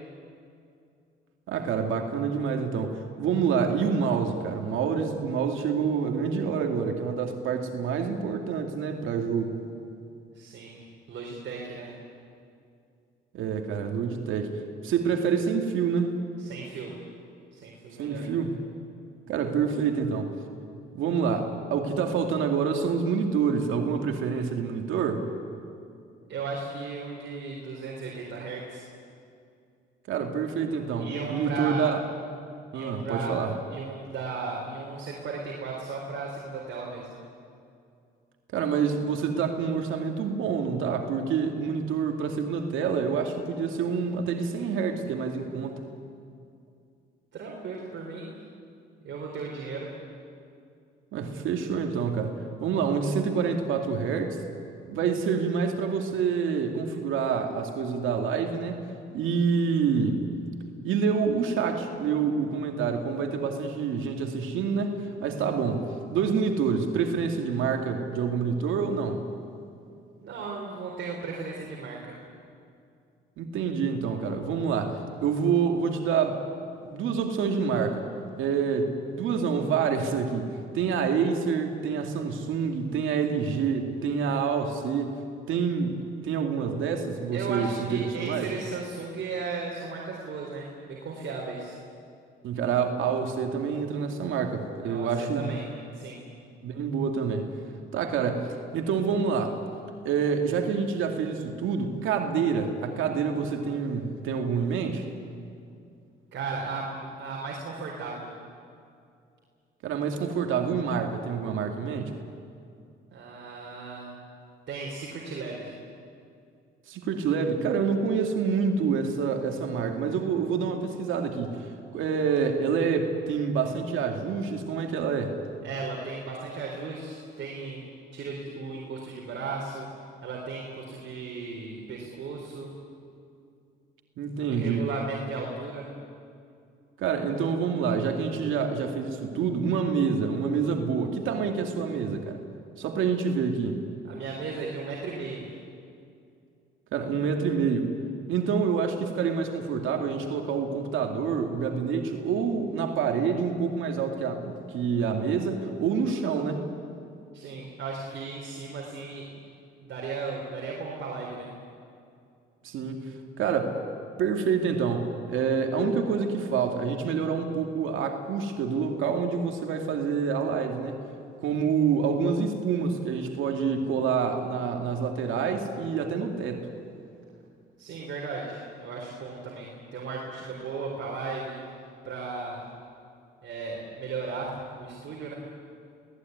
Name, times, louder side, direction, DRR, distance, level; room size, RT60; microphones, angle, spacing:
voice 1, 1.5-9.6 13.3-14.6 14.8-16.1 18.0-18.6 19.3-20.3 20.9-25.3 30.1-32.0 32.7-33.5 38.5-45.8 51.1-54.4 54.8-58.8 59.1-60.2 60.8-65.8 66.1-69.2 73.4-76.4 76.8-78.1 78.4-80.5 80.7-85.1 85.5-86.0 86.2-88.5 92.4-95.5 96.6-97.5 97.9-99.6 100.0-105.1 109.8-112.1 116.9-125.4 134.2-134.9 137.0-142.4 142.8-143.8 146.9-147.9 148.3-156.6 162.6-163.8 164.2-171.0 171.4-176.6, right 6 dB, 85° right, 4 dB, 2.4 m, -27 dB
voice 2, 10.3-10.8 11.1-11.9 16.4-17.0 17.5-18.3 26.3-28.9 31.0-31.9 32.7-33.3 33.7-37.2 47.3-48.3 49.0-49.9 70.2-72.2 87.3-91.8 94.8-95.6 95.9-96.2 106.3-108.3 113.1-114.1 114.7-115.7 125.6-127.8 128.1-129.9 130.2-132.7 134.5-135.9 144.0-145.5 157.3-159.3 159.8-161.5 177.8-181.6 182.0-182.7 183.4-185.3, right 4 dB, 65° right, -1 dB, 4.4 m, -35 dB
29.0 x 18.5 x 9.5 m, 2.4 s
cardioid pair, 90°, 20 cm